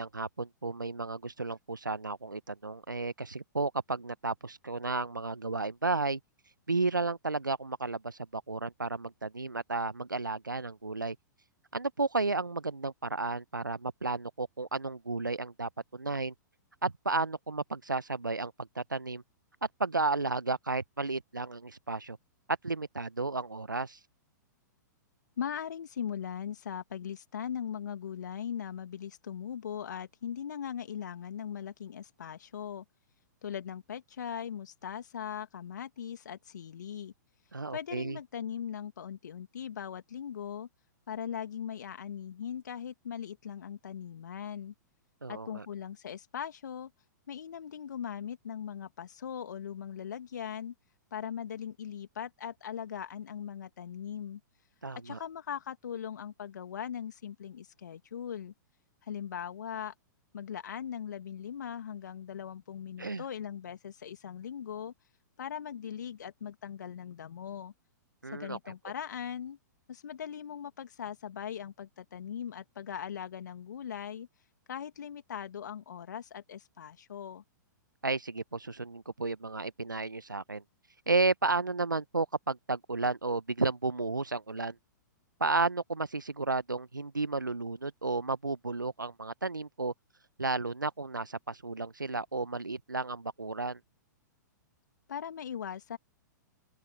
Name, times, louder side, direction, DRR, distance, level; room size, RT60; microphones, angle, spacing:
voice 1, 0.0-11.2 11.7-16.3 16.8-19.2 19.8-22.2 22.6-24.1 37.5-38.2 45.2-45.7 54.8-55.2 63.0-63.2 68.2-68.6 78.0-84.7 85.4-89.9 90.4-93.8, right 3 dB, 90° right, 0.8 m, -33 dB
voice 2, 25.4-32.8 33.4-37.1 37.7-40.7 41.1-44.7 45.3-46.9 47.3-50.7 51.1-54.4 55.0-58.5 59.0-59.9 60.3-64.9 65.4-67.7 68.2-69.6 69.9-74.3 74.7-77.4 95.1-96.0, left 8 dB, 65° left, 2.1 m, -39 dB
open air
figure-of-eight pair, 110°, 10 cm